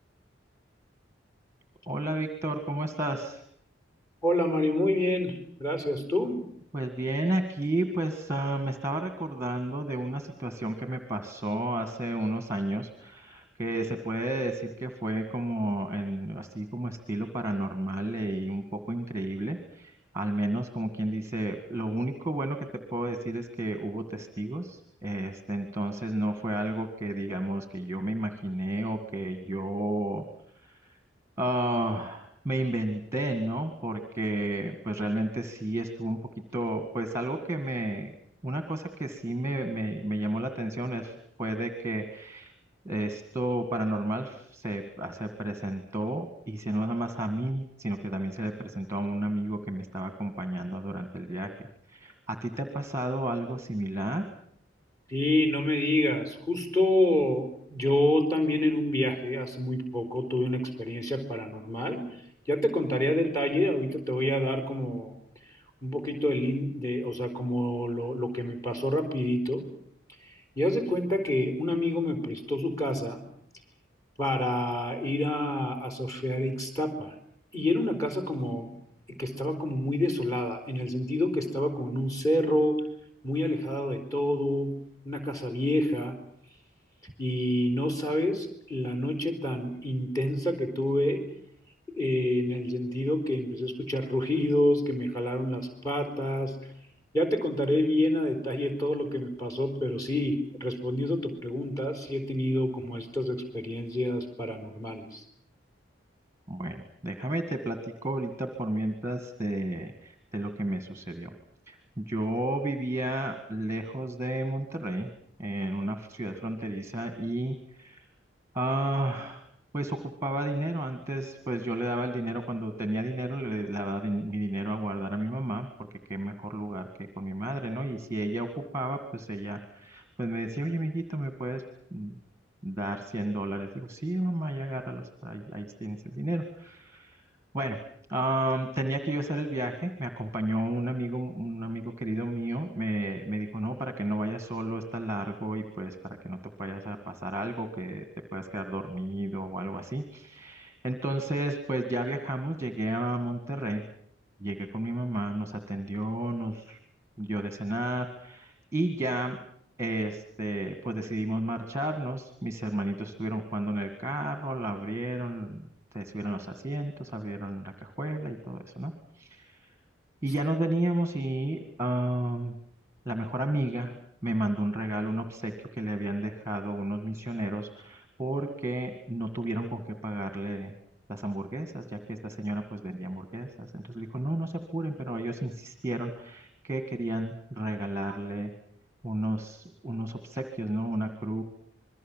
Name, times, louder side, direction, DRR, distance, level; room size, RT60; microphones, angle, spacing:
voice 1, 1.9-3.4 6.7-22.6 22.9-30.2 30.6-30.8 31.4-36.2 36.5-38.1 38.4-42.5 42.9-51.5 51.9-54.2 106.5-111.3 111.7-115.1 115.4-118.1 118.5-119.4 119.7-125.7 126.1-126.9 127.2-131.6 131.9-132.2 132.6-137.2 137.5-137.8 138.1-146.0 146.2-148.0 148.3-153.8 154.4-156.8 157.2-159.4 159.8-169.6 170.2-172.6 173.1-173.9 174.2-180.7 181.1-188.5 189.0-191.4, right 1 dB, 15° right, 7 dB, 1.9 m, -32 dB
voice 2, 4.2-6.4 55.1-62.0 62.5-65.1 65.8-69.7 70.2-73.2 74.2-77.1 77.5-78.7 79.2-82.8 83.2-84.8 85.0-86.2 87.2-91.2 92.0-96.6 97.1-105.2, left 1 dB, 15° left, 6 dB, 4.2 m, -28 dB
27.0 x 22.0 x 7.4 m, 0.66 s
head